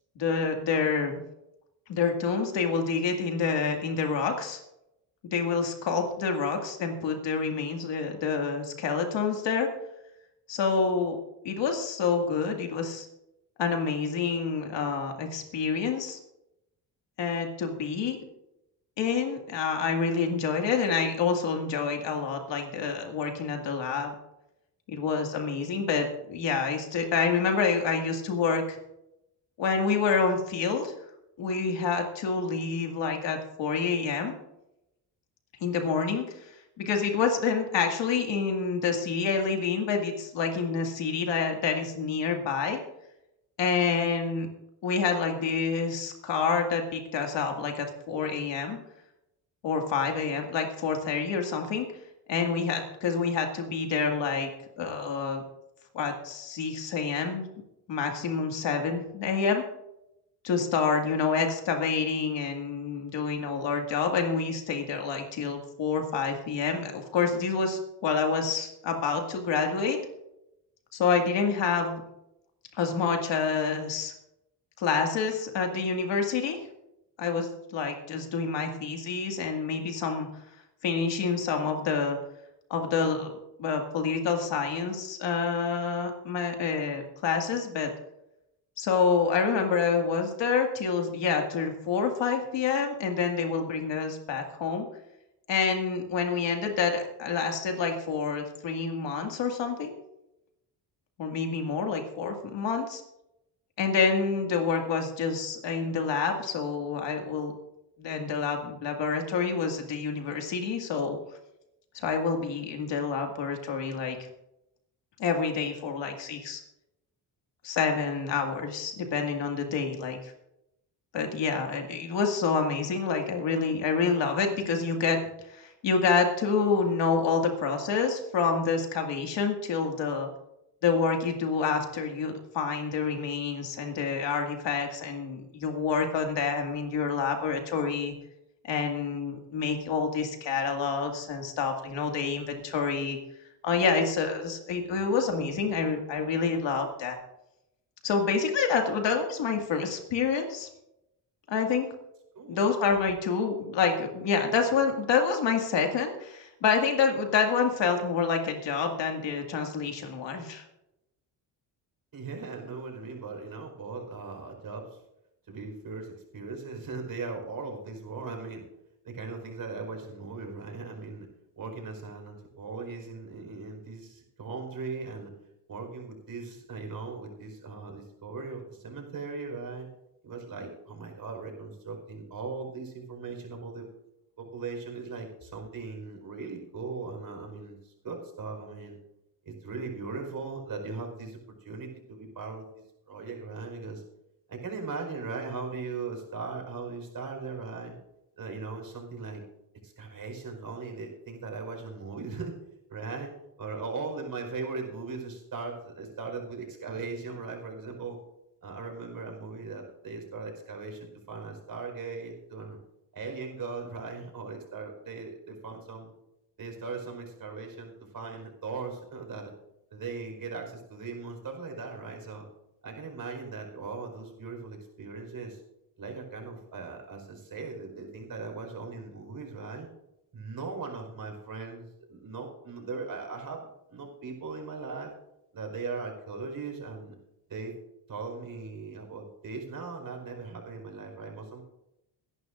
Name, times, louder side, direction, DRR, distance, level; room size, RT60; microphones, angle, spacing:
voice 1, 0.2-1.2 1.9-4.6 5.2-9.7 10.5-11.2 11.4-13.1 13.6-16.2 17.2-18.2 19.0-24.1 24.9-28.8 29.6-30.9 31.4-34.3 35.6-36.5 36.8-42.8 43.6-44.5 44.8-48.8 49.6-51.9 52.3-54.5 54.8-55.4 55.9-57.5 57.9-59.6 60.4-70.0 70.9-72.0 72.7-74.1 74.8-76.6 77.2-80.3 80.8-82.2 82.7-83.3 83.6-87.9 88.8-94.9 95.5-100.0 101.2-103.0 103.8-107.5 108.0-111.2 111.9-114.2 115.2-116.6 117.6-120.2 121.1-125.2 125.5-130.3 130.8-138.1 138.7-143.2 143.6-147.2 148.0-150.7 151.5-151.9 152.5-160.6, left 5 dB, 80° left, 3 dB, 2.1 m, -28 dB
voice 2, 162.1-165.0 165.5-168.6 169.0-171.3 171.6-175.3 175.7-179.9 180.2-183.9 184.4-189.0 189.4-192.6 193.1-194.0 194.5-197.9 198.4-199.4 199.8-202.5 202.9-203.3 203.6-208.2 208.6-212.8 213.1-216.1 216.6-219.5 219.9-222.5 222.8-225.6 226.0-229.9 230.3-235.1 235.5-237.1 237.5-237.7 238.1-241.6, right 4 dB, 55° right, 2 dB, 4.7 m, -39 dB
24.0 x 11.0 x 2.6 m, 0.85 s
cardioid pair, 95°, 43 cm